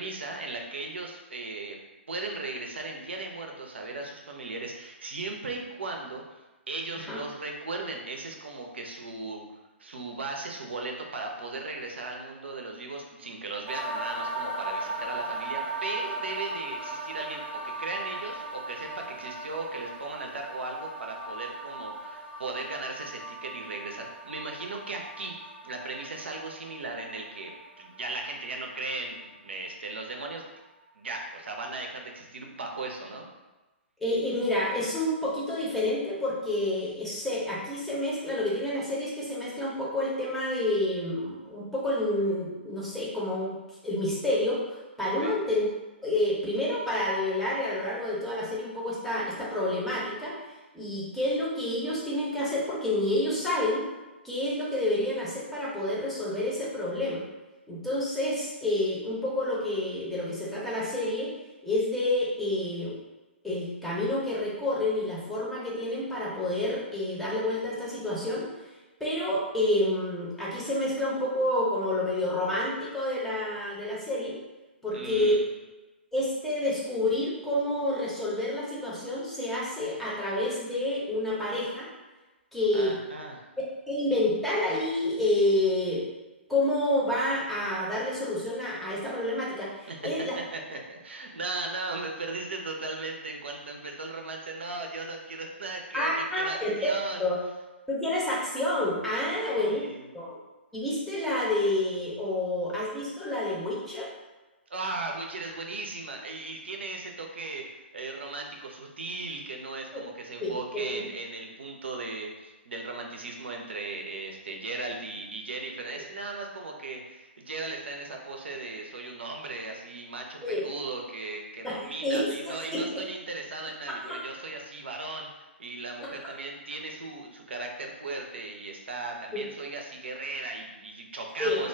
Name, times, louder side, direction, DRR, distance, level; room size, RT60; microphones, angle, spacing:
voice 1, 0.0-1.8 2.1-6.2 6.7-9.4 9.8-27.5 27.8-30.4 31.0-33.3 45.2-45.3 74.9-75.4 82.7-83.5 89.9-90.0 90.5-97.2 99.3-100.0 104.7-107.6 107.9-131.7, right 3 dB, 70° right, 2 dB, 0.5 m, -37 dB
sound 1, 13.7-29.6 29.9-30.0, right 2 dB, 25° right, 0.8 m, -38 dB
voice 2, 34.0-43.5 43.8-45.7 46.0-50.3 50.7-53.9 54.2-57.2 57.7-61.3 61.6-62.9 63.4-68.5 69.0-74.4 74.8-75.4 76.1-81.9 82.5-83.0 83.9-86.0 86.5-90.3 95.9-96.9 97.2-97.4 97.9-99.8 100.1-100.4 100.7-104.1 109.9-110.0 110.4-111.0 120.4-120.6 121.6-123.0 124.0-124.1 131.4-131.6, left 1 dB, 5° left, -7 dB, 0.7 m, -29 dB
2.4 x 2.2 x 3.2 m, 1.1 s
figure-of-eight pair, 120°, 6 cm